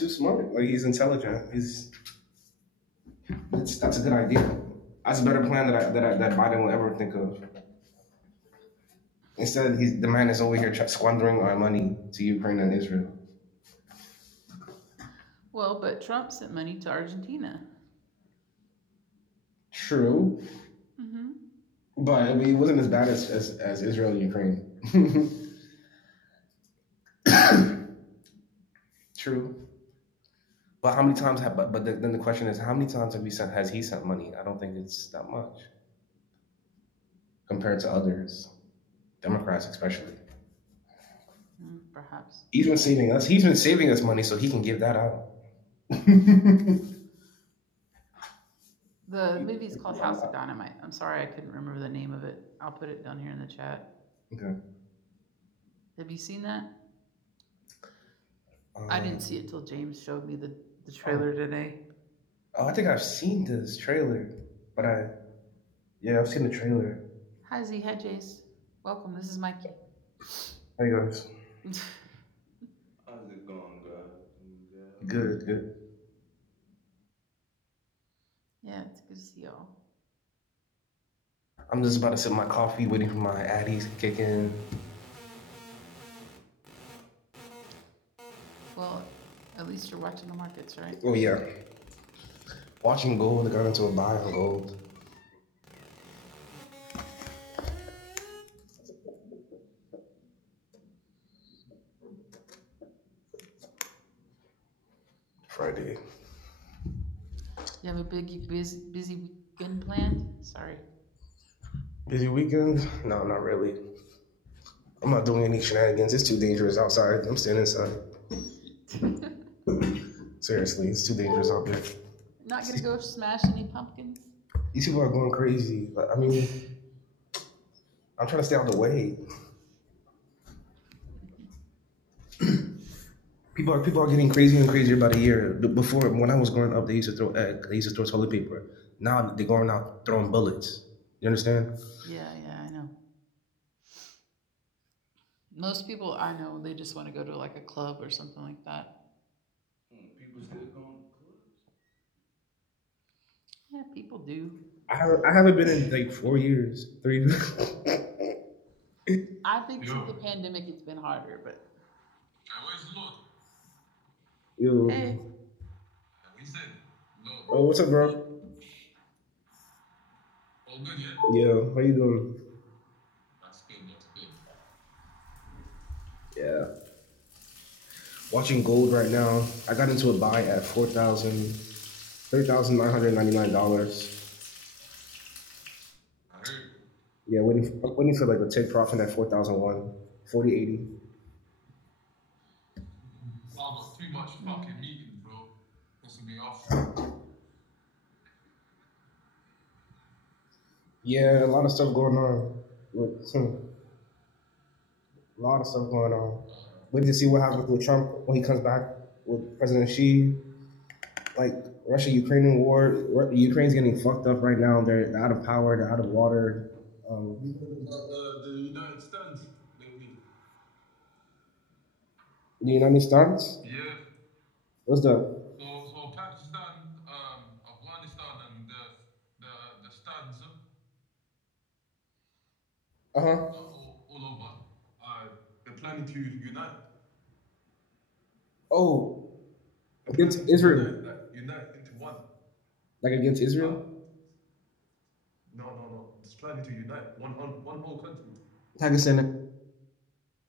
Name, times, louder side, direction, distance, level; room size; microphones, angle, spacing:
voice 1, 0.0-1.9 3.3-4.7 5.0-7.4 9.4-13.1 14.5-15.1 19.7-20.6 22.0-25.3 27.3-27.8 29.2-29.5 30.8-35.5 37.5-38.5 39.2-40.1 42.5-45.2 45.9-46.8 48.2-48.3 49.9-50.3 54.3-54.6 58.8-59.2 61.0-61.2 62.5-64.3 64.8-65.1 66.0-67.0 70.8-71.3 75.0-75.6 81.7-84.6 91.0-91.6 92.5-94.7 96.9-97.7 99.0-99.4 105.5-106.0 106.8-107.0 107.6-107.8 110.0-110.2 112.1-113.7 115.0-118.0 118.3-118.7 119.0-119.2 119.7-121.9 124.7-126.5 127.3-127.4 128.2-129.4 132.4-132.7 133.6-138.6 139.0-140.8 141.2-141.7 142.0-142.1 154.9-156.7 157.0-158.4 159.1-159.2 164.6-165.0 167.5-168.2 171.2-172.3 176.4-176.7 177.9-181.6 182.3-184.1 187.3-189.9 190.3-190.9 196.7-197.2 201.0-202.5 202.9-203.6 205.4-206.4 206.9-208.9 209.3-210.3 211.3-211.6 211.9-216.6 217.0-217.4 222.6-223.6 224.9-225.3 233.1-233.5 238.7-239.1 240.1-240.9 243.0-243.7 248.8-249.2, left 4 dB, 45° left, 0.3 m, -24 dB
voice 2, 15.5-17.6 21.0-21.3 41.6-42.8 49.1-53.8 56.0-56.6 58.9-60.5 60.9-61.8 67.4-68.4 68.8-69.6 70.2-70.6 71.6-72.2 78.6-79.7 83.0-83.1 88.8-89.1 89.5-91.0 107.8-109.3 109.6-110.8 118.9-119.3 122.4-124.2 124.8-125.0 126.2-126.7 131.4-131.5 132.8-133.0 142.0-142.9 143.9-144.2 145.5-148.9 153.7-154.5 155.6-155.9 156.2-156.3 159.4-161.6 164.9-165.2 194.4-194.7, right 6 dB, 80° right, 0.4 m, -35 dB
voice 3, 73.1-75.1 149.9-151.4, right 2 dB, 30° right, 1.4 m, -48 dB
sound 1, 82.2-86.4 86.6-87.0 87.3-87.8 88.2-90.9 91.3-95.2 95.6-98.4, equal, ahead, 0.9 m, -50 dB
voice 4, 161.8-162.2 162.4-163.6 165.6-165.8 166.1-167.5 168.6-169.1 169.5-171.2 172.7-176.7 186.3-186.8 191.9-195.4 196.0-196.7 198.2-201.1 201.8-201.9 204.1-204.3 206.5-206.8 209.4-209.5 210.8-211.4 214.9-215.1 216.7-216.8 217.3-221.2 222.2-222.6 223.6-224.1 225.6-228.9 229.4-230.6 233.5-234.6 235.0-235.3 235.6-236.7 240.0-242.2 243.6-243.7 245.5-248.7, right 2 dB, 60° right, 1.1 m, -43 dB
sound 2, 174.3-174.7 175.0-185.9, left 3 dB, 85° left, 2.3 m, -45 dB
6.7 x 4.8 x 2.9 m
head